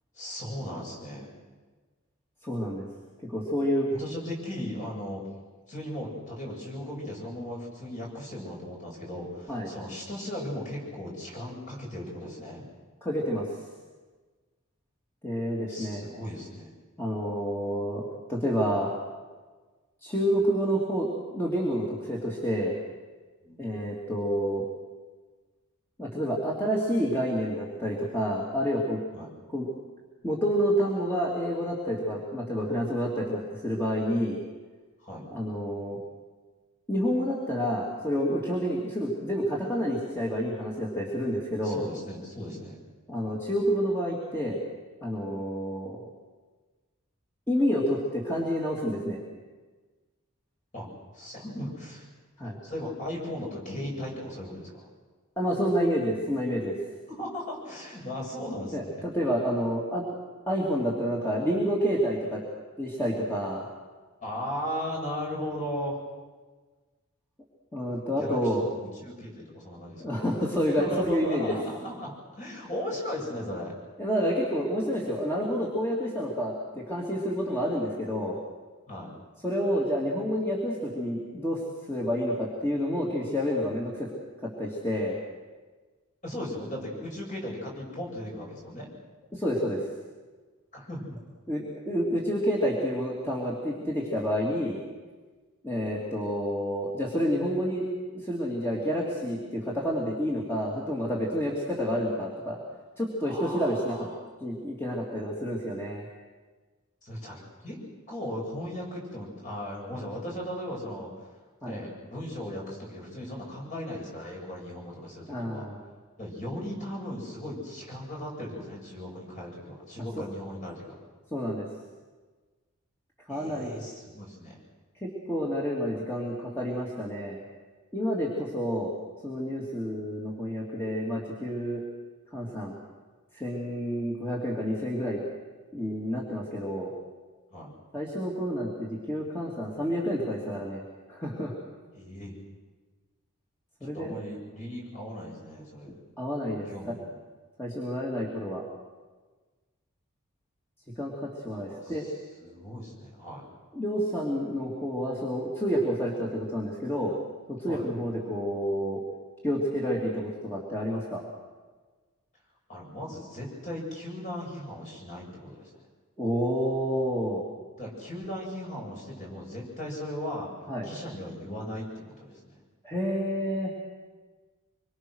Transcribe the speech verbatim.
そうなんすね。そうなんです。結構そういう私はてっきり、あの、普通にもう、例えば中国語見てそのまま普通に訳してるものだと思ったんですけど、はい、その下調べも結構時間かけてるってことですね。かけてます。でですね、すごいですね。あの、例えば、中国語の方の言語の特性として、えっと、まあ、例えば新しい概念だったりとか、あるいはこうはい。こう、元の単語が英語だったりとか、まあ、例えばフランス語だったりとかってする場合に、はい。あの、日本語だったら、それをもう基本的にすぐ全部カタカナにしちゃえばいい話だったりするんですけど、そうですね。そうですね。あの、中国語の場合って、あの、意味を取って漢字に直すんですね。あ、そんな、はい。例えば iPhone だと携帯とかそういうことですか？あ、まあ、そんなイメージです。そんなイメージです。あ、そうなんですで、ね。例えば、あの、あ iPhone だったらなんかリンゴ携帯とかにしたりとか、ああ、なるほど。うんと、あギャラクシーだと、と宇宙携帯とかそんな感じですか？そういうがそういうイメージです。面白いですね、それ。いや、だから結構面白いですよ。なるほど、こう訳したのかって感心することもあるんですけど、はい。それをじゃあ日本語に訳すときにどうすればいいのかっていうのも結構調べるのがめんどくさかったりして、そうですよね。だって宇宙形態で勝手にポンと出てくるわけですもんね。そうですそうです。うう宇宙形態っていうもの単語が出出てきた場合に、えっと、じゃあそれ日本語にするのに、じゃあギャラクシーっていうカタカナでいいのか、それともまた別の訳し方があるのかとか、ちょっと人調べしなかっああ、いけなかったりとかするんですよね。それじゃあ結構翻訳って言っても、あー、ごめんなさい。私は例えばその、はい。ね、文章を訳すときに普通にそんな考えないですから、英語から日本語とかするときには。あだからより多分すごい時間がかかってるってことですね。中国に変えるときは。中あ、そ、国から日本語に変えるときは。そうなんです。かなり、ええー、すごいですね。結構慣れるまで時間かかりましたね。今でこそ、そのニュースの翻訳で、まあ時給換算せんごひゃくえんかにせんえんぐらいになってますけど、は最初の頃なんて時給換算さんびゃくえんとかでしたからね。い。ええ、それでちょっとあんまり理に合わないですね、それ。合わないです。さ興味。最初の慣れない頃は。時間かかってしょうがないです。ああ、で、すごいですね。はりょうさんの方は、その通訳をされてたってことなんですけど、その通い。はい。訳の方でこう、気をつけられていたこととかってありますか？あの、まず絶対球団批判をしないってことですね。おー、だから球団批判をしてても絶対それははい。記者には言わないっていうことですね。へー、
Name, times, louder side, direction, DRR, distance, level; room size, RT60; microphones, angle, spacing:
voice 1, 0.1-1.3 3.9-5.2 5.7-12.6 15.7-16.7 23.4-23.6 29.1-29.3 35.0-35.2 41.6-42.8 50.7-50.9 51.1-52.1 52.6-54.9 57.1-59.0 64.2-66.0 68.2-70.0 70.8-73.7 78.9-79.1 86.2-88.9 90.7-91.2 103.2-104.2 107.0-107.8 108.1-111.1 111.6-115.7 116.2-120.9 123.3-124.6 137.5-137.7 141.9-142.3 143.8-146.0 146.6-147.0 151.5-152.1 152.4-153.5 157.6-157.9 162.7-165.7 167.8-170.5 170.8-172.6, left 1 dB, 35° left, -2 dB, 7.7 m, -37 dB
voice 2, 2.4-2.9 3.2-3.9 9.5-9.7 13.0-13.5 15.2-16.0 17.0-18.0 18.3-18.9 20.0-21.1 21.3-22.7 23.6-24.6 26.0-29.0 29.5-29.7 30.2-34.4 35.3-36.0 36.9-41.8 43.1-44.6 45.0-46.0 47.5-49.2 52.4-52.6 55.4-56.8 58.7-60.0 60.5-62.4 62.8-63.7 67.7-68.6 70.0-71.5 74.0-78.4 79.4-81.6 81.9-84.1 84.6-85.2 89.3-89.8 91.5-94.8 95.6-97.9 98.2-102.6 103.0-103.9 104.4-106.0 111.6-111.8 115.3-115.8 120.2-120.3 121.3-121.6 123.3-123.7 125.0-127.4 127.9-128.9 129.2-131.8 132.3-132.7 133.3-135.2 135.7-136.9 137.9-140.8 141.1-141.5 143.8-144.1 146.2-146.9 147.6-148.6 151.0-151.1 151.4-152.0 153.7-157.1 157.5-159.0 159.4-161.2 166.2-167.4 170.7-170.9 172.8-173.7, equal, 10° left, -4 dB, 3.1 m, -29 dB
26.0 x 24.5 x 6.5 m, 1.3 s
head